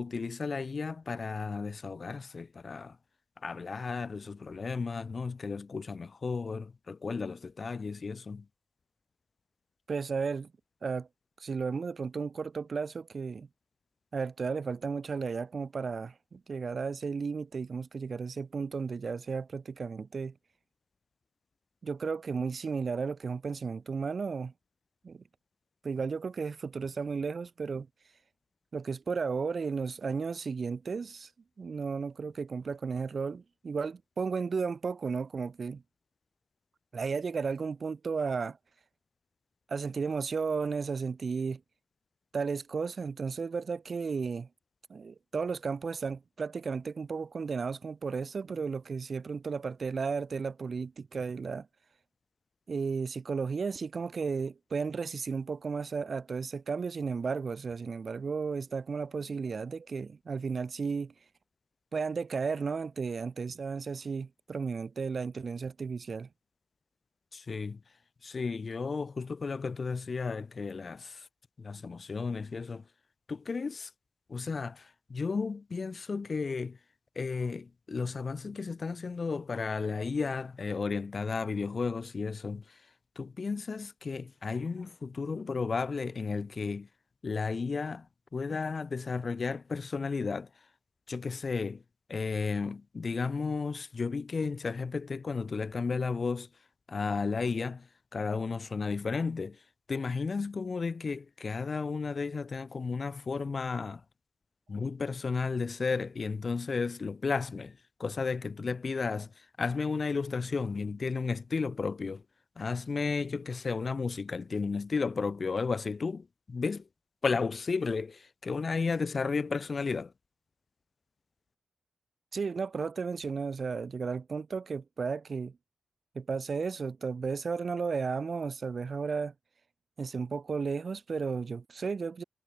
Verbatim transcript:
utiliza la I A para desahogarse, para hablar de sus problemas, ¿no? Es que lo escucha mejor, recuerda los detalles y eso. Pues a ver, ah, si lo vemos de pronto a un corto plazo que, a ver, todavía le falta mucho a la I A como para llegar a ese límite, digamos que llegar a ese punto donde ya sea prácticamente, yo creo que muy similar a lo que es un pensamiento humano. eh, Pues igual yo creo que el futuro está muy lejos, pero lo que es por ahora y en los años siguientes, no, no creo que cumpla con ese rol. Igual pongo en duda un poco, ¿no? Como que la I A llegará a algún punto a, a sentir emociones, a sentir tales cosas. Entonces es verdad que eh, todos los campos están prácticamente un poco condenados como por esto, pero lo que sí de pronto la parte del arte, la política y la eh, psicología sí como que pueden resistir un poco más a, a todo este cambio. Sin embargo, o sea, sin embargo está como la posibilidad de que al final sí puedan decaer, ¿no? Ante, ante este avance así prominente de la inteligencia artificial. Sí, sí, yo justo con lo que tú decías, de que las, las emociones y eso, ¿tú crees? O sea, yo pienso que eh, los avances que se están haciendo para la I A eh, orientada a videojuegos y eso, ¿tú piensas que hay un futuro probable en el que la I A pueda desarrollar personalidad? Yo qué sé, eh, digamos, yo vi que en ChatGPT cuando tú le cambias la voz a la I A, cada uno suena diferente. ¿Te imaginas como de que cada una de ellas tenga como una forma muy personal de ser y entonces lo plasme? Cosa de que tú le pidas, hazme una ilustración y él tiene un estilo propio. Hazme, yo qué sé, una música, él tiene un estilo propio o algo así. ¿Tú ves plausible que una I A desarrolle personalidad? Sí, no, pero te mencioné, o sea, llegará al punto que pueda que, que pase eso. Tal vez ahora no lo veamos, tal vez ahora esté un poco lejos, pero yo sé, yo,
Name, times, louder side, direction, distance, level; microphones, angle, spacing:
voice 1, 0.0-3.0 3.4-8.4 67.3-67.8 68.2-71.3 71.6-72.8 73.3-73.9 74.3-76.8 77.1-82.8 83.2-86.9 87.2-88.1 88.3-90.5 91.1-91.8 92.1-96.5 96.9-97.9 98.1-99.6 99.9-104.0 104.7-112.2 112.6-116.8 117.2-120.1, left 4 dB, 45° left, 1.3 m, -33 dB
voice 2, 9.9-10.5 10.8-11.1 11.4-13.5 14.1-20.3 21.8-24.5 25.0-25.2 25.8-27.9 28.7-31.3 31.6-35.8 36.9-38.6 39.7-41.6 42.3-44.5 44.9-51.7 52.7-61.1 61.9-66.3 122.3-125.6 126.1-129.3 130.0-132.2, right 5 dB, 50° right, 3.0 m, -34 dB
wide cardioid pair, 100°, 0 cm